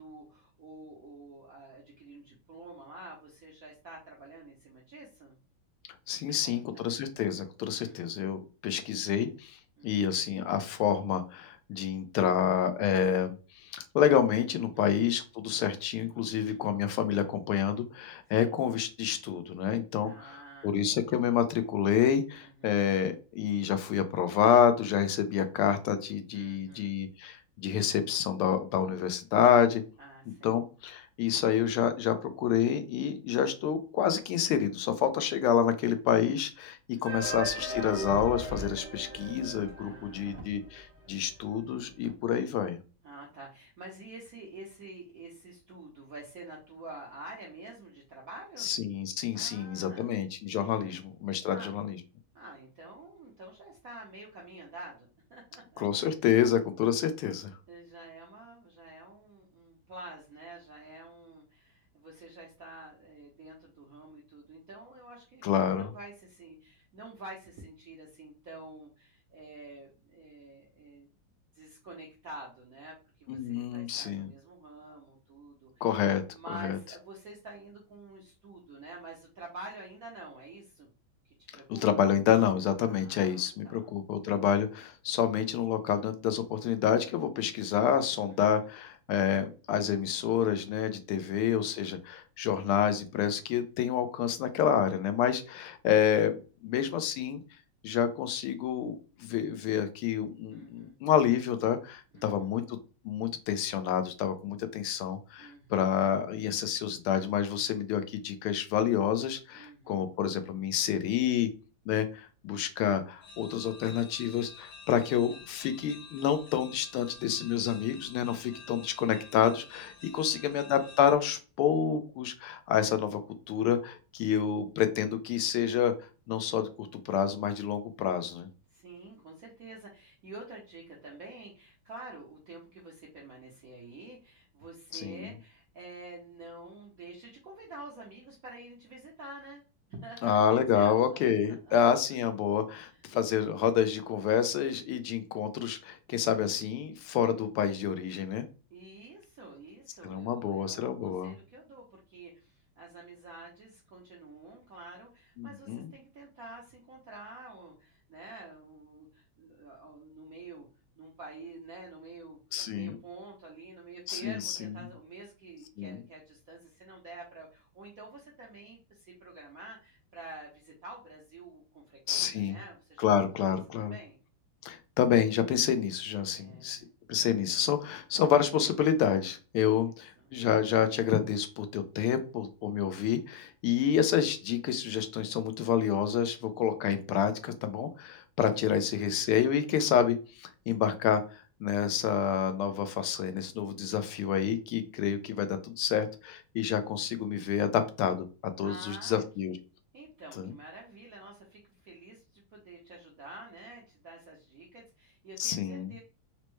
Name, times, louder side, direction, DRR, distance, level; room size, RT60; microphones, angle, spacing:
voice 1, 0.0-5.3 6.2-6.9 7.7-8.0 9.8-10.2 14.7-15.1 16.2-16.6 18.3-18.6 20.0-20.7 22.4-22.8 26.3-26.9 30.0-30.6 36.9-37.4 39.8-40.4 43.0-48.7 49.3-50.2 50.7-51.1 51.5-51.7 52.3-55.8 57.7-71.1 71.5-75.9 76.3-80.9 81.2-82.0 82.8-83.9 88.2-88.7 91.1-91.9 100.5-101.0 102.1-102.5 105.4-106.0 109.5-110.1 120.1-120.7 128.7-139.6 139.9-140.4 140.7-141.2 141.5-141.7 142.9-143.0 148.7-160.7 161.0-162.4 162.7-173.1 173.3-174.2 176.2-176.9 179.6-179.9 180.2-180.3 188.7-189.2 198.6-199.2 199.9-206.0, right 2 dB, 65° right, -2 dB, 0.9 m, -48 dB
voice 2, 6.1-9.6 9.8-29.8 30.4-42.8 48.6-52.0 55.8-57.5 65.4-65.9 73.3-74.3 75.8-76.2 76.5-76.8 81.7-97.4 97.8-102.8 103.0-111.5 111.9-123.2 123.5-125.9 126.3-128.5 134.9-135.3 140.2-148.4 150.0-151.3 155.4-155.9 162.5-163.0 164.1-164.8 165.8-166.0 172.1-172.6 173.0-173.9 174.6-176.8 177.1-198.3 198.6-199.6 200.4-200.5 205.4-205.9, left 9 dB, 85° left, 9 dB, 1.5 m, -28 dB
sound 1, 37.0-40.8 41.0-41.1 41.4-41.5 42.0-42.1, right 1 dB, 10° right, 0.7 m, -38 dB
sound 2, 113.2-121.1, left 5 dB, 65° left, 0.9 m, -50 dB
4.3 x 2.1 x 3.0 m, 0.35 s
omnidirectional pair, 2.4 m